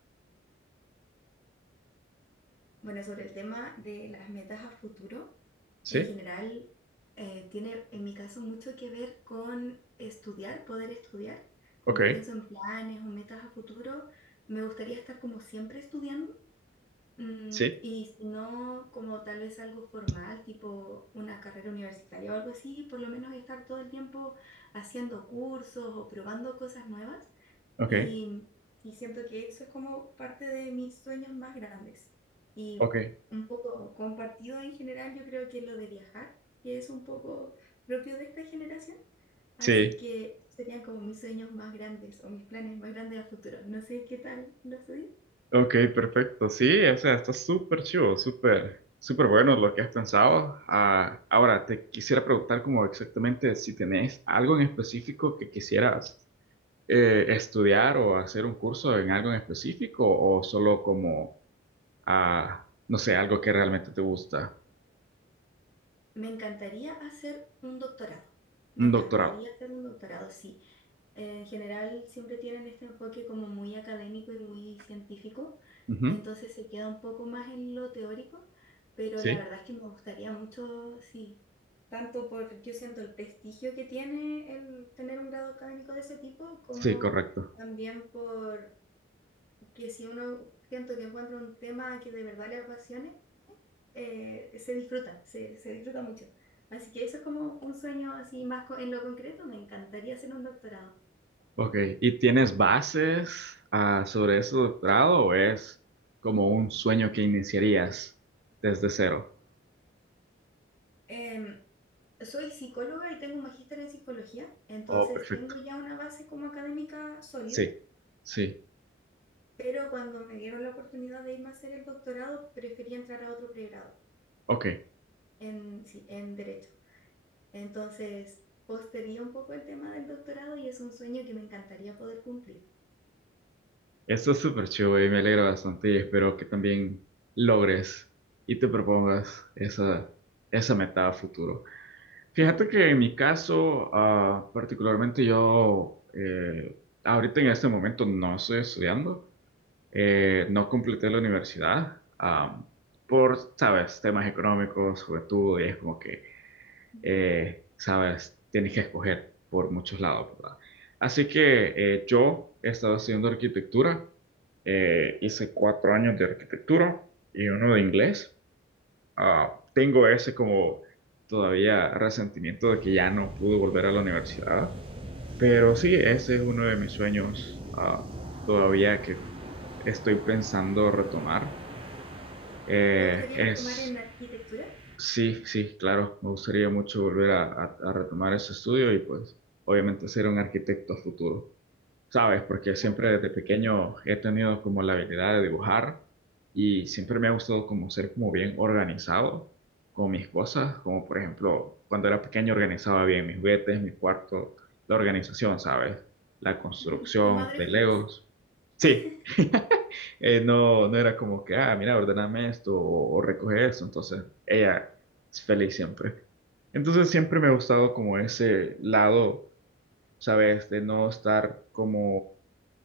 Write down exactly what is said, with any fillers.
Bueno, sobre el tema de las metas a futuro, en ¿Sí? general eh, tiene en mi caso mucho que ver con estudiar, poder estudiar. Ok, Cuando pienso en planes o metas a futuro, me gustaría estar como siempre estudiando. Mm, sí, y si no, como tal vez algo formal, tipo una carrera universitaria o algo así, por lo menos estar todo el tiempo haciendo cursos o probando cosas nuevas. ok, Y, y siento que eso es como parte de mis sueños más grandes. Y ok, un poco compartido en general, yo creo que lo de viajar, que es un poco propio de esta generación. Así sí. que serían como mis sueños más grandes o mis planes más grandes a futuro. No sé qué tal lo soy. Ok, perfecto. Sí, o sea, está súper chivo, súper, súper bueno lo que has pensado. Ah, ahora, te quisiera preguntar como exactamente si tenés algo en específico que quisieras eh, estudiar o hacer un curso en algo en específico o solo como, ah, no sé, algo que realmente te gusta. Me encantaría hacer un doctorado. Me Un doctorado. encantaría hacer un doctorado, sí. En general siempre tienen este enfoque como muy académico y muy científico, Ujú, entonces se queda un poco más en lo teórico, pero la sí, verdad es que me gustaría mucho, sí, tanto por, yo siento el prestigio que tiene el tener un grado académico de ese tipo, sí, como correcto. también por que si uno siento que encuentra un tema que de verdad le apasione, eh, se disfruta, se, se disfruta mucho. Así que eso es como un sueño así más co- en lo concreto, me encantaría hacer un doctorado. Ok, ¿y tienes bases ah, sobre ese doctorado o es como un sueño que iniciarías desde cero? Eh, Soy psicóloga y tengo un magíster en psicología, Oh, entonces tengo perfecto. ya una base como académica sólida, Sí, sí. pero cuando me dieron la oportunidad de irme a hacer el doctorado, preferí entrar a otro pregrado Ok, en, sí, en Derecho. Entonces, postergué un poco el tema del doctorado y es un sueño que me encantaría poder cumplir. esto es súper chido y me alegra bastante y espero que también logres y te propongas esa, esa meta a futuro. Fíjate que en mi caso, ah, particularmente yo, eh, ahorita en este momento no estoy estudiando. Eh, no completé la universidad, am, por, sabes, temas económicos, juventud, y es como que, eh, sabes, tienes que escoger por muchos lados, ¿verdad? Así que eh, yo he estado haciendo arquitectura, eh, hice cuatro años de arquitectura y uno de inglés. Ah, tengo ese como todavía resentimiento de que ya no pude volver a la universidad, pero sí, ese es uno de mis sueños, ah, todavía que estoy pensando retomar. ¿Te Eh, gustaría retomar en es, arquitectura? sí, sí, claro, me gustaría mucho volver a, a- a retomar ese estudio y pues obviamente ser un arquitecto a futuro, ¿sabes? Porque siempre desde pequeño he tenido como la habilidad de dibujar y siempre me ha gustado como ser como bien organizado con mis cosas, como por ejemplo cuando era pequeño organizaba bien mis juguetes, mi cuarto, la organización, ¿sabes? La Tu construcción madre de feliz. Legos. Sí, eh, no, no era como que, ah, mira, ordename esto o, o recoge esto. Entonces, ella es feliz siempre. Entonces, siempre me ha gustado como ese lado, ¿sabes? De no estar como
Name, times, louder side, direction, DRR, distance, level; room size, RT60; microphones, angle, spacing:
voice 1, 2.8-5.3 5.9-6.6 7.2-16.3 17.2-27.5 27.9-28.4 28.8-32.0 32.6-32.8 33.3-36.3 36.6-39.0 39.6-40.3 40.6-45.1 66.1-68.2 68.8-70.8 71.1-75.8 76.1-81.4 81.9-87.1 87.5-88.7 89.7-93.1 93.9-96.3 96.7-100.9 111.1-111.6 112.2-117.6 119.6-123.9 125.4-126.6 126.9-127.1 127.5-128.3 128.7-132.6 156.9-157.1 183.0-184.7 192.8-193.2 193.4-193.5 206.8-207.9 208.8-209.1, right 1 dB, 15° left, -8 dB, 3.2 m, -40 dB
voice 2, 39.6-39.9 45.5-48.7 49.0-56.1 56.9-61.3 62.1-62.6 62.9-64.5 68.8-69.3 75.9-76.2 79.2-79.4 86.8-87.5 101.6-105.7 106.2-108.1 108.6-109.3 114.9-115.1 117.5-117.7 118.3-118.5 124.5-124.8 134.1-137.0 137.4-138.0 138.5-140.0 140.5-141.9 142.4-146.7 147.0-149.2 149.9-151.9 152.2-152.6 153.1-156.2 157.0-158.3 158.5-159.2 159.5-160.5 161.0-164.0 164.7-167.0 167.3-168.3 169.2-170.8 171.3-174.7 175.4-178.0 178.5-179.2 179.8-181.5 182.7-183.8 185.0-189.3 189.7-191.4 192.1-195.9 196.5-199.4 200.0-204.5 204.9-206.0 206.4-208.1 208.8-209.0 209.3-214.8 215.3-216.1 216.7-219.4 220.2-222.2, right 3 dB, 60° right, 12 dB, 0.8 m, -25 dB
sound 1, 172.6-185.0, right 1 dB, 30° right, 0.9 m, -41 dB
11.0 x 4.8 x 4.7 m, 0.40 s
head